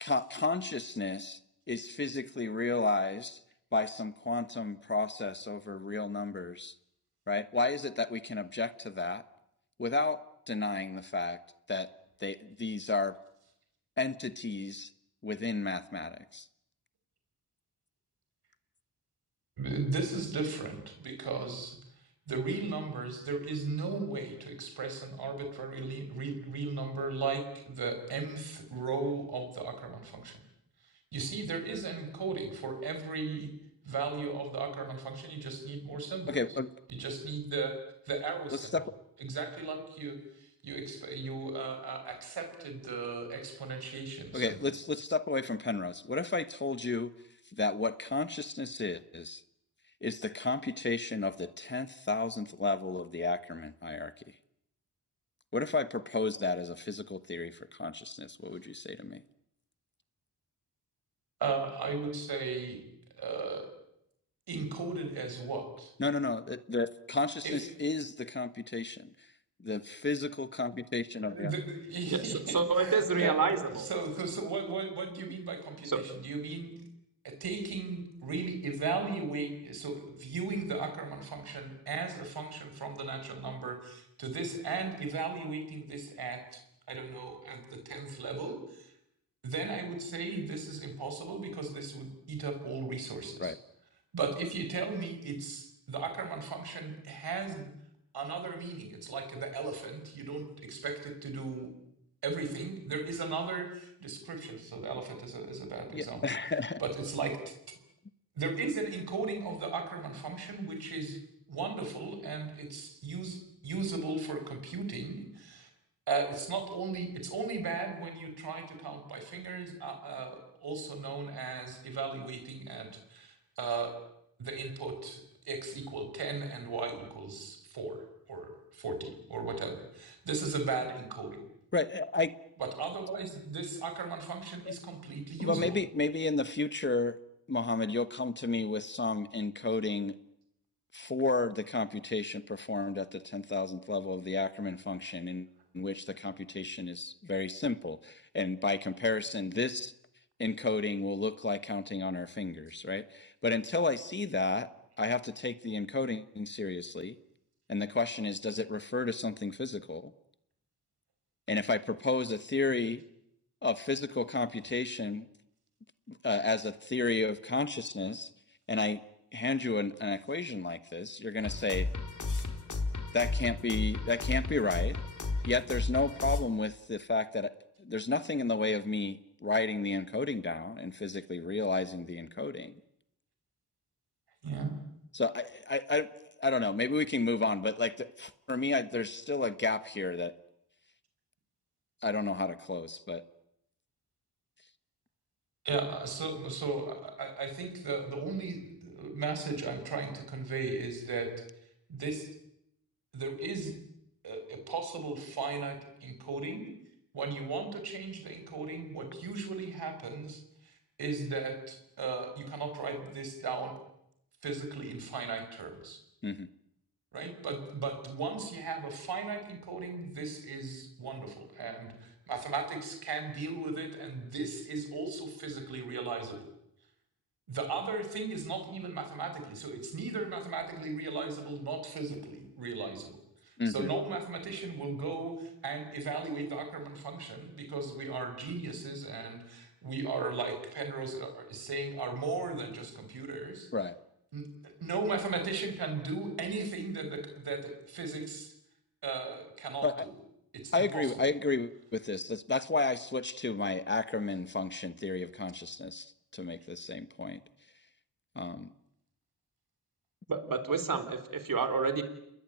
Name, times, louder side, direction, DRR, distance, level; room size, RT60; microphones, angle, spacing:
voice 1, 0.0-1.4 1.7-3.4 3.7-6.7 7.3-9.2 9.8-10.2 10.5-11.4 11.7-11.9 12.2-13.1 14.0-14.9 15.2-16.5 36.3-36.7 38.5-38.8 44.3-47.1 47.5-49.4 50.0-54.1 55.5-59.2 66.0-69.1 69.6-71.5 93.4-93.5 105.9-106.8 131.7-132.3 134.7-134.8 135.4-137.2 137.5-140.1 140.9-145.5 145.7-149.9 150.4-154.7 155.0-157.1 157.7-160.1 161.5-163.0 163.6-165.3 166.1-168.3 168.7-169.0 169.3-171.9 173.1-175.0 175.5-177.5 177.8-182.7 185.1-186.1 186.4-190.3 192.0-193.2 216.2-216.5 233.6-233.9 243.7-244.0 249.8-250.1 250.7-257.4 258.4-258.7, left 3 dB, 30° left, 15 dB, 1.2 m, -32 dB
voice 2, 19.6-21.8 22.3-30.4 31.1-33.5 33.8-36.6 36.9-37.7 38.0-38.8 39.2-44.6 61.4-62.8 63.2-63.7 64.5-65.9 67.4-67.6 71.3-76.7 77.2-86.6 86.9-88.9 89.4-93.5 94.1-97.7 98.1-101.7 102.2-106.2 106.8-107.5 108.4-111.2 111.5-115.7 116.1-123.9 124.4-131.4 132.6-135.7 184.4-184.8 195.6-201.3 201.9-202.3 203.1-203.7 204.2-206.7 207.1-210.7 211.0-213.7 214.4-216.0 217.1-226.5 227.5-233.2 233.4-243.7 244.3-248.5 249.0-250.1 250.5-251.1, right 4 dB, 80° right, 7 dB, 6.1 m, -37 dB
voice 3, 72.1-73.9 75.8-76.0 260.3-262.0, right 5 dB, 55° right, 10 dB, 4.2 m, -29 dB
sound 1, 171.4-176.4, left 3 dB, 50° left, 4.2 m, -33 dB
29.0 x 21.0 x 9.2 m, 0.78 s
cardioid pair, 65°, 38 cm